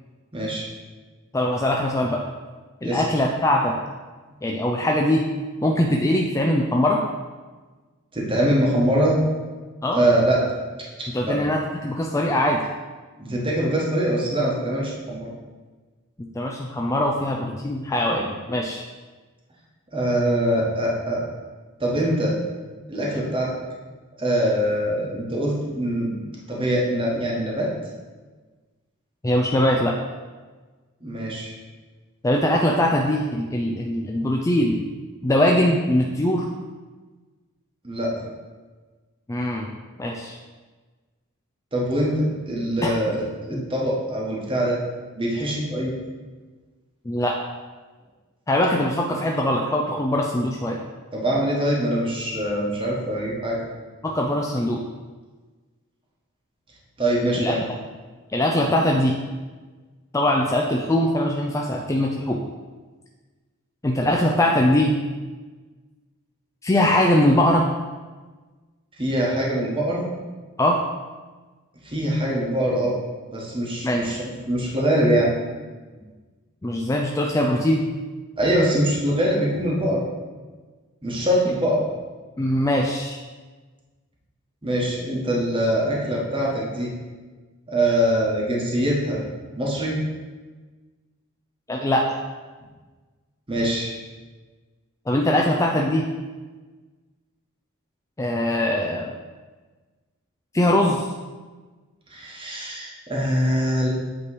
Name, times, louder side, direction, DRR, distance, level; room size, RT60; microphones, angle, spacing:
voice 1, 0.3-0.7 2.8-3.0 8.1-9.2 9.9-10.4 11.2-11.4 13.2-15.3 19.9-21.2 21.8-22.4 22.9-23.6 24.2-26.2 26.5-27.7 31.0-31.5 37.8-38.2 41.7-44.8 45.2-45.9 51.1-53.6 57.0-57.6 69.0-70.0 71.8-72.9 73.3-75.3 78.4-80.0 81.0-81.8 84.6-86.9 87.7-89.2 89.6-90.0 93.5-93.9 102.1-103.9, right 1 dB, 25° right, -4 dB, 1.2 m, -23 dB
voice 2, 1.3-2.3 2.8-3.7 4.4-5.2 5.6-7.0 9.8-10.0 11.1-12.6 16.2-18.8 29.2-29.9 32.2-34.8 35.2-36.5 39.3-39.7 40.0-40.4 42.8-42.9 43.5-43.6 47.1-47.4 48.5-50.8 54.0-54.8 57.4-57.6 58.3-59.2 60.1-62.4 63.8-64.9 66.6-67.7 70.6-70.8 73.8-74.0 76.6-77.9 82.4-83.2 91.7-92.1 95.1-96.1 98.2-99.1 100.5-101.1, left 1 dB, 15° left, 0 dB, 0.4 m, -21 dB
8.4 x 3.1 x 4.7 m, 1.3 s
head